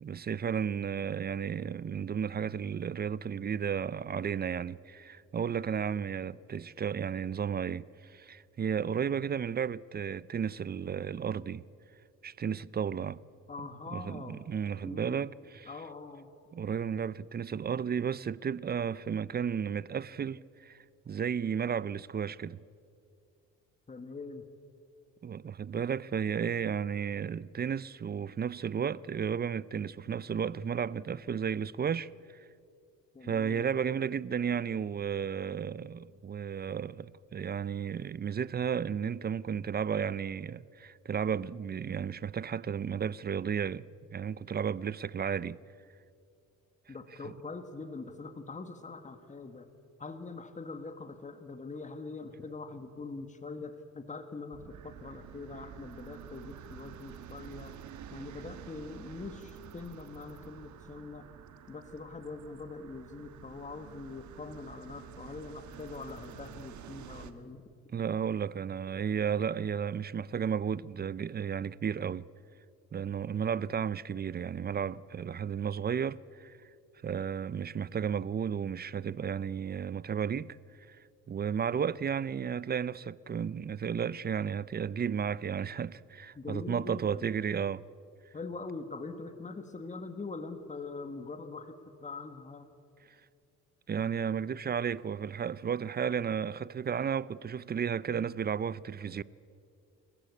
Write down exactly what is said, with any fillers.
بس هي فعلا آه، يعني من ضمن الحاجات ال- الرياضات الجديدة علينا يعني. أقول لك أنا يا عم، هي بتشتغل يعني نظامها إيه؟ هي قريبة كده من لعبة آه، التنس ال- الأرضي، مش تنس الطاولة. واخد اها. مم، واخد امم. بالك؟ اه اه. قريبة من لعبة التنس الأرضي، بس بتبقى في مكان متقفل زي ملعب الاسكواش كده. تمام. واخد بالك؟ فهي ايه يعني، تنس وفي نفس الوقت قريبة من التنس، وفي نفس الوقت في ملعب متقفل زي الاسكواش. فهي تمام. لعبة جميلة جدا يعني، و... و... يعني ميزتها ان انت ممكن تلعبها يعني، تلعبها ب... يعني مش محتاج حتى ملابس رياضية، يعني ممكن تلعبها بلبسك العادي. ده كو- كويس جدا، بس انا كنت عاوز اسالك عن حاجه. هل هي محتاجه لياقه بك- بدنيه؟ هل هي محتاجه واحد يكون شويه، انت عارف ان انا في الفتره الاخيره يا احمد بدات ازيد في الوزن شويه. يعني بدات، مش سنه بمعنى كلمه سنه، بس الواحد وزنه بدا يزيد، فهو عاوز يطمن على نفسه. هل هي محتاجه ولا هتبهدل فيها ولا ايه؟ لا هقول لك انا، هي لا هي مش محتاجة مجهود ج- يعني كبير قوي، لانه الملعب بتاعها مش كبير، يعني ملعب لحد ما صغير، فمش محتاجة مجهود ومش هتبقى يعني متعبة ليك. ومع الوقت يعني هتلاقي نفسك ما تقلقش، يعني هت- هتجيب معاك يعني هت- جميله هتتنطط جدا. وهتجري اه. حلو قوي. طب انت بتمارس الرياضه دي ولا انت مجرد واخد فكره عنها؟ يعني ما اكدبش عليك، هو في الح... في الوقت الحالي انا اخدت فكرة عنها، وكنت شفت ليها كده ناس بيلعبوها في التلفزيون.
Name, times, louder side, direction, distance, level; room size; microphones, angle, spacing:
voice 1, 0.0-11.6 12.2-13.2 13.9-15.7 16.5-22.6 25.2-32.4 33.2-45.6 67.9-72.3 72.9-76.6 77.0-80.6 80.9-81.0 81.3-87.8 93.9-99.2, right 7 dB, 30° right, 0.5 m, -33 dB
voice 2, 13.5-14.4 14.8-15.2 15.6-16.3 23.9-24.5 33.1-33.7 46.9-49.7 50.0-57.7 58.1-61.3 61.7-67.6 86.3-87.2 88.3-92.7, left 3 dB, 25° left, 1.6 m, -43 dB
sound 1, 54.5-67.3, right 10 dB, 70° right, 1.3 m, -49 dB
28.5 x 15.0 x 8.5 m
cardioid pair, 90°, 30 cm